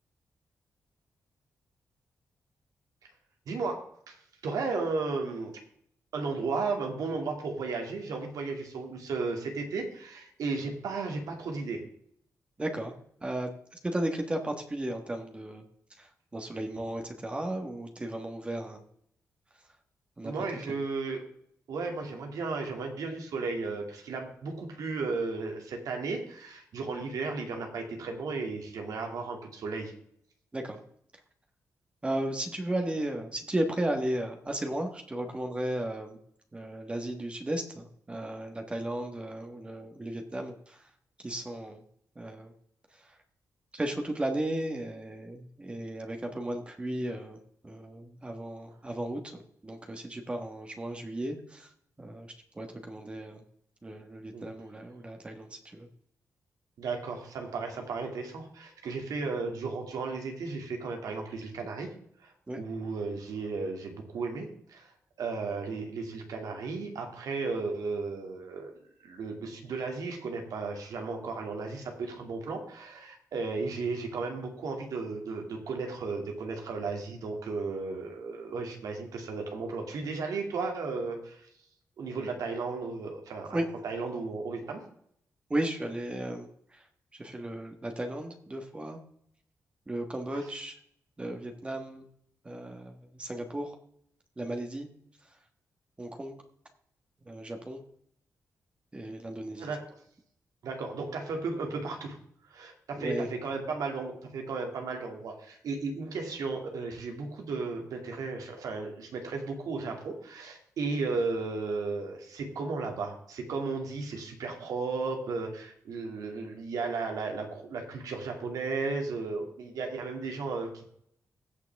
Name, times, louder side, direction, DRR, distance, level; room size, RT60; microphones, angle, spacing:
voice 1, 3.5-3.8 4.1-5.5 6.1-11.8 20.2-21.2 21.7-29.9 54.3-54.5 56.8-61.9 62.2-64.9 65.2-68.7 69.0-81.5 82.0-84.8 90.3-90.4 99.6-99.8 100.6-102.2 102.4-120.9, right 4 dB, 80° right, 3 dB, 2.4 m, -34 dB
voice 2, 12.6-12.9 13.2-15.6 16.0-18.8 20.2-20.3 20.7-20.8 30.5-30.8 32.0-36.2 36.5-40.9 41.2-41.8 42.1-42.5 42.9-43.2 43.7-51.7 52.0-53.4 53.8-55.9 62.5-62.6 83.5-83.7 85.5-86.9 87.1-89.0 89.9-90.8 91.2-92.1 92.4-93.7 94.4-94.9 96.0-96.4 97.3-97.8 98.9-99.8 103.0-103.3, right 1 dB, 20° right, 4 dB, 1.4 m, -35 dB
16.5 x 5.9 x 3.5 m, 0.66 s
wide cardioid pair, 125°, 6 cm